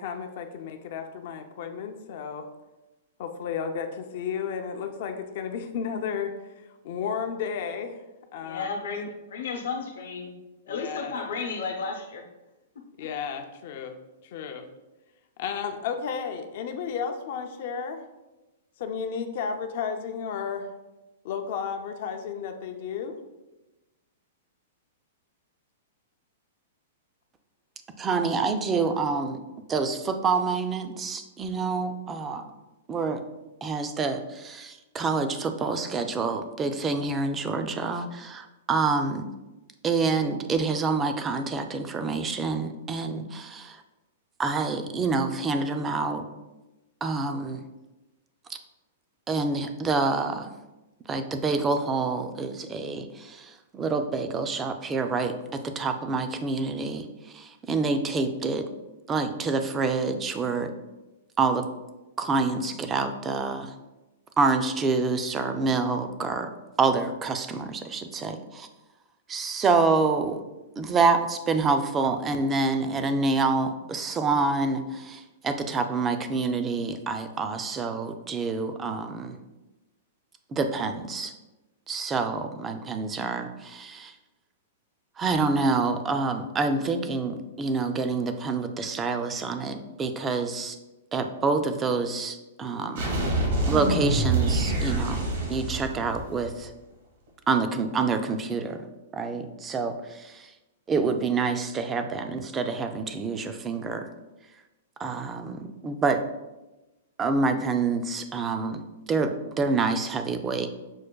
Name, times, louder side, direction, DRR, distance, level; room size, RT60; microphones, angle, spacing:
voice 1, 0.0-2.5 3.2-8.0 8.3-8.7 10.7-11.1 13.0-14.0 14.2-14.7 15.4-18.1 18.8-20.7 21.2-23.2, left 6 dB, 60° left, 5 dB, 0.4 m, -33 dB
voice 2, 8.4-10.3 10.7-12.2 12.7-12.8, left 4 dB, 80° left, 2 dB, 0.7 m, -33 dB
voice 3, 28.0-29.4 29.7-32.5 32.9-33.2 33.6-39.2 39.8-43.8 44.4-46.3 47.0-47.6 49.3-50.5 51.1-57.1 57.3-58.7 59.1-60.7 61.4-61.7 62.2-63.7 64.4-66.5 66.8-68.7 69.3-70.4 70.8-79.4 80.5-81.3 81.9-84.1 85.2-90.8 91.1-93.1 93.7-95.2 95.5-96.7 97.5-98.8 99.1-100.5 100.9-104.1 105.0-106.2 107.2-108.8 109.1-110.7, right 4 dB, 20° right, 7 dB, 0.3 m, -27 dB
sound 1, 93.0-96.7, right 2 dB, 75° right, 1.3 m, -26 dB
6.2 x 2.1 x 2.2 m, 1.1 s
hypercardioid pair, 130°, 0 cm